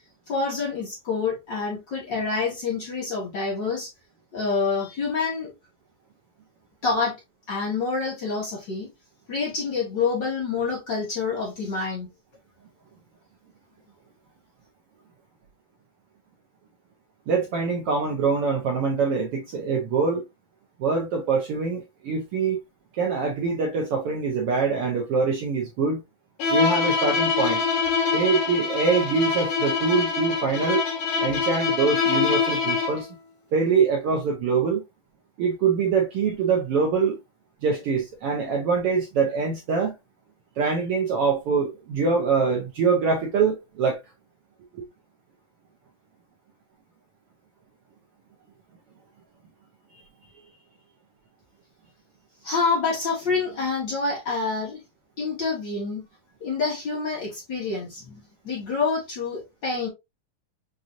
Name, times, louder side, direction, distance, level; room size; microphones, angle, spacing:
voice 1, 0.3-3.9 4.3-5.5 6.8-7.2 7.5-8.9 9.3-12.1 52.4-54.8 55.2-56.0 56.4-59.9, left 4 dB, 55° left, 1.2 m, -27 dB
voice 2, 17.3-20.2 20.8-22.6 22.9-26.0 26.5-27.6 28.1-30.8 31.2-33.1 33.5-34.8 35.4-37.2 37.6-39.9 40.6-44.0 44.7-44.8, right 5 dB, 75° right, 1.3 m, -24 dB
Bowed string instrument, 26.4-33.1, left 5 dB, 75° left, 3.0 m, -24 dB
6.1 x 2.7 x 2.4 m
omnidirectional pair, 3.6 m